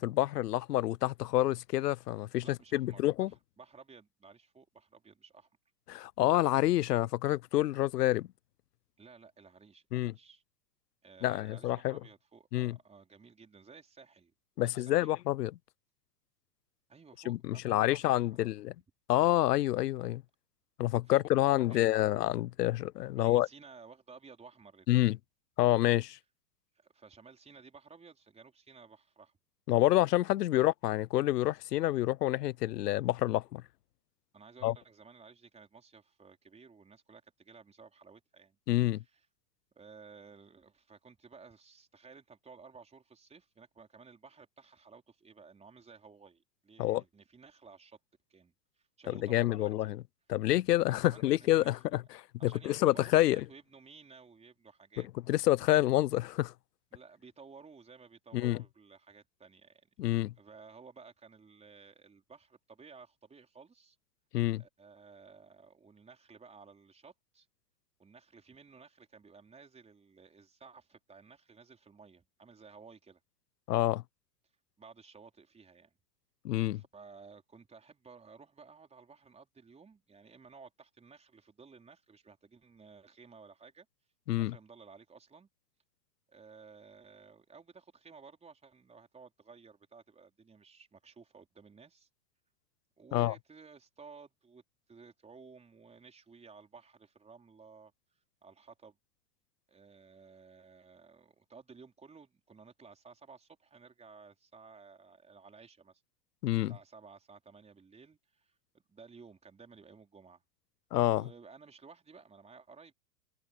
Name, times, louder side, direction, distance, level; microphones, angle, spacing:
voice 1, 0.0-3.3 5.9-8.3 9.9-10.1 11.2-12.0 12.5-12.8 14.6-15.5 17.3-18.7 19.1-20.2 20.8-23.5 24.9-25.2 25.6-26.2 29.7-33.6 34.6-34.7 38.7-39.0 46.8-47.0 49.1-50.0 50.3-52.0 52.4-53.4 55.3-56.5 58.3-58.6 60.0-60.3 64.3-64.6 73.7-74.0 76.4-76.8 84.3-84.5 93.1-93.3 106.4-106.7 110.9-111.2, left 15 dB, 80° left, 0.8 m, -28 dB
voice 2, 2.3-5.5 9.0-10.4 11.0-14.3 14.6-15.2 16.9-18.7 21.1-22.2 23.2-25.2 26.7-29.3 30.5-30.7 34.3-38.6 39.0-39.3 39.7-48.0 48.3-49.9 50.7-51.9 52.4-55.1 56.9-59.9 60.4-64.0 64.6-67.5 68.0-73.2 74.8-76.0 76.7-83.9 84.3-85.5 86.3-92.1 93.0-94.6 94.9-97.9 98.4-99.0 99.7-106.0 106.7-110.4 111.1-112.9, right 5 dB, 15° right, 4.5 m, -55 dB
hypercardioid pair, 125°, 48 cm